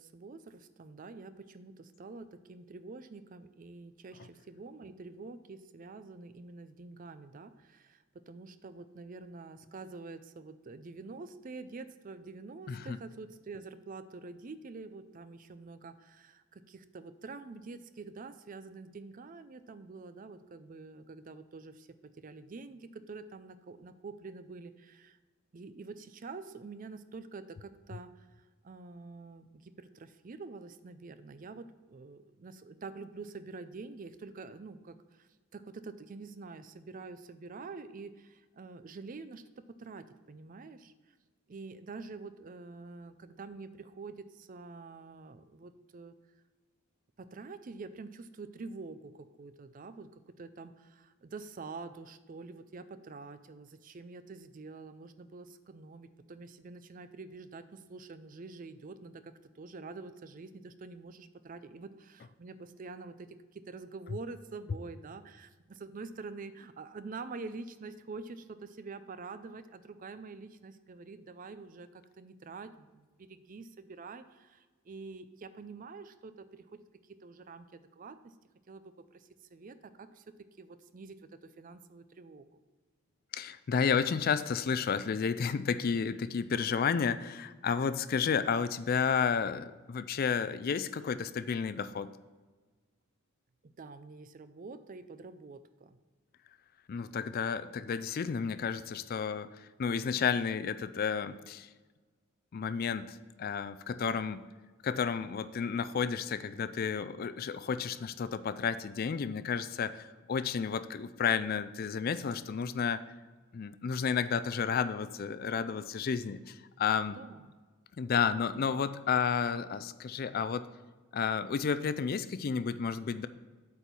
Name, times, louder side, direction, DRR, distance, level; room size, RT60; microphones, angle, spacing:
voice 1, 0.0-25.2 25.5-28.3 28.6-40.9 41.5-46.1 47.2-78.3 78.7-78.8 79.1-80.2 80.6-82.5 93.6-96.0 117.2-117.5, right 4 dB, 40° right, 12 dB, 0.4 m, -47 dB
voice 2, 12.7-13.0 83.3-92.1 96.9-101.7 102.5-104.4 104.8-113.0 113.5-117.2 118.0-120.7 121.1-123.3, left 6 dB, 45° left, 14 dB, 0.3 m, -31 dB
8.3 x 4.5 x 6.7 m, 1.3 s
head